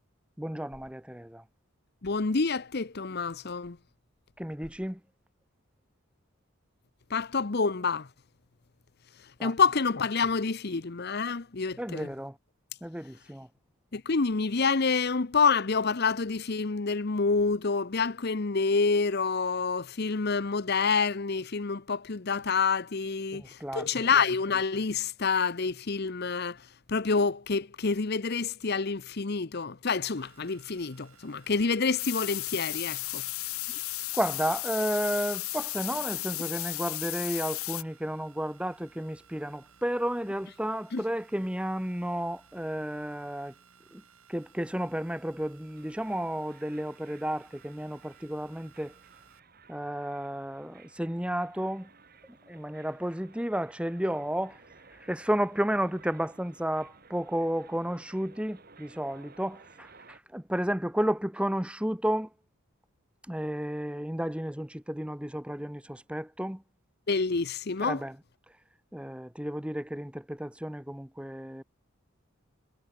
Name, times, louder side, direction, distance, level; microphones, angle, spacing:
voice 1, 0.4-1.4 4.4-5.0 9.4-9.5 11.8-12.3 12.8-13.5 23.3-24.1 34.1-43.5 43.9-44.0 44.3-48.9 49.7-51.9 52.5-54.6 54.9-62.3 63.3-66.6 67.8-68.2 68.9-71.6, equal, 5° right, 1.2 m, -32 dB
voice 2, 2.0-3.8 7.1-8.1 9.4-12.1 13.9-26.6 26.9-33.2 40.9-41.0 67.1-68.0, left 4 dB, 50° left, 0.8 m, -28 dB
sound 1, 30.2-49.4, right 6 dB, 85° right, 7.5 m, -60 dB
sound 2, 32.0-37.8, left 18 dB, 85° left, 2.1 m, -34 dB
metro rnb-perelachaise-saint-maur, 45.7-60.2, right 4 dB, 45° right, 4.2 m, -57 dB
head